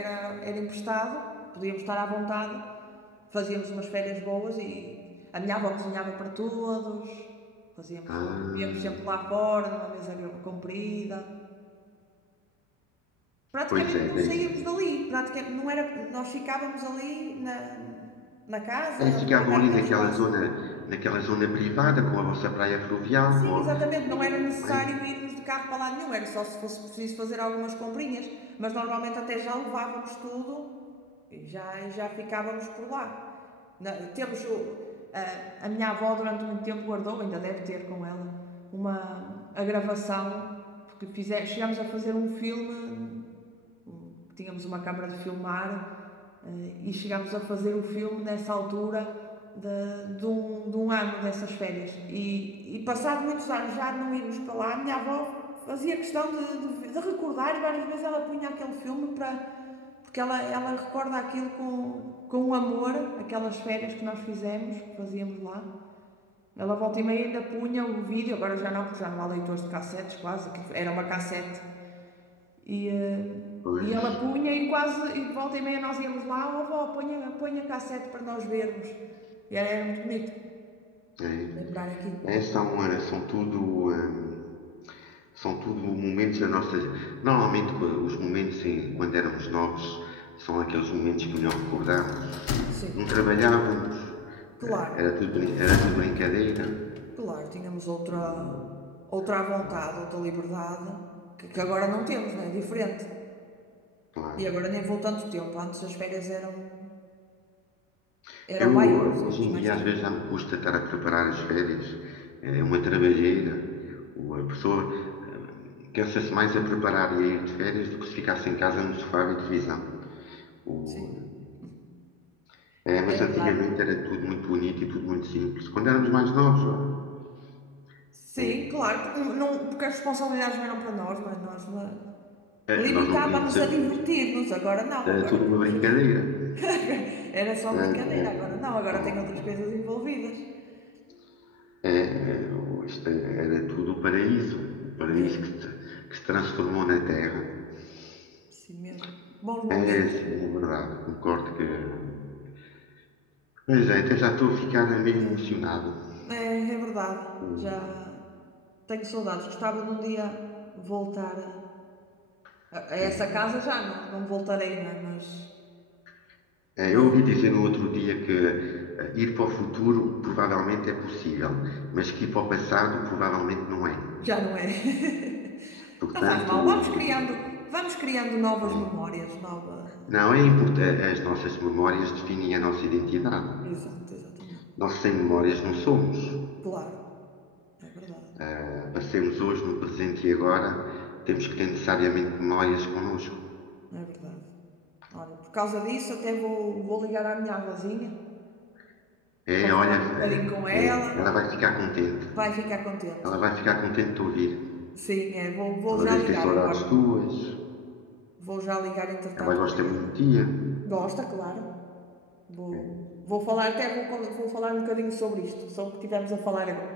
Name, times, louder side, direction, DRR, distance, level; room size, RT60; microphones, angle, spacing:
voice 1, 0.0-2.6 3.3-5.0 5.3-7.3 7.8-11.3 13.5-18.1 18.5-20.1 23.4-30.7 31.3-33.2 33.8-34.8 35.1-38.4 38.7-40.5 41.0-43.3 43.9-45.9 46.4-49.1 49.5-55.3 55.7-59.5 60.1-65.7 66.6-71.6 72.7-73.5 73.8-78.9 79.5-80.3 81.6-82.2 92.7-93.1 94.6-95.0 97.2-98.6 99.1-101.0 101.4-103.0 104.4-106.9 108.5-109.9 120.9-121.1 121.6-121.8 123.1-123.6 128.3-132.1 132.8-135.4 135.7-136.0 136.6-140.4 145.0-145.4 148.5-150.2 155.2-155.5 156.3-158.2 158.9-160.4 160.7-161.6 162.7-165.5 166.8-167.1 174.2-180.0 183.6-184.7 186.6-187.0 187.8-188.3 193.9-194.4 195.1-198.2 199.6-201.2 202.4-203.3 205.0-206.8 208.4-209.6 210.0-210.1 210.9-211.7 212.5-216.8, equal, 10° right, 2 dB, 0.3 m, -31 dB
voice 2, 8.1-8.9 13.7-14.4 19.0-23.7 24.1-24.8 73.6-74.1 81.2-81.5 82.2-84.4 84.9-92.4 92.9-96.8 98.1-98.6 99.6-99.7 101.5-101.6 104.2-104.5 108.2-119.8 120.2-121.5 122.9-127.0 128.4-128.5 132.7-133.7 135.1-136.4 137.7-138.5 138.9-139.6 141.8-147.5 147.8-148.2 148.9-149.1 149.7-152.3 152.6-152.7 153.7-156.0 157.4-157.7 163.0-163.2 166.8-174.1 175.8-177.1 178.6-178.9 180.1-183.7 184.5-186.4 188.4-193.4 199.5-200.5 200.7-202.4 203.2-204.6 205.9-207.6 209.4-210.7 212.7-212.9, left 6 dB, 85° left, 7 dB, 0.9 m, -26 dB
sound 1, 91.4-93.9 95.3-97.1, left 6 dB, 40° left, 0.6 m, -31 dB
11.5 x 5.3 x 4.7 m, 2.4 s
supercardioid pair, 120°, 39 cm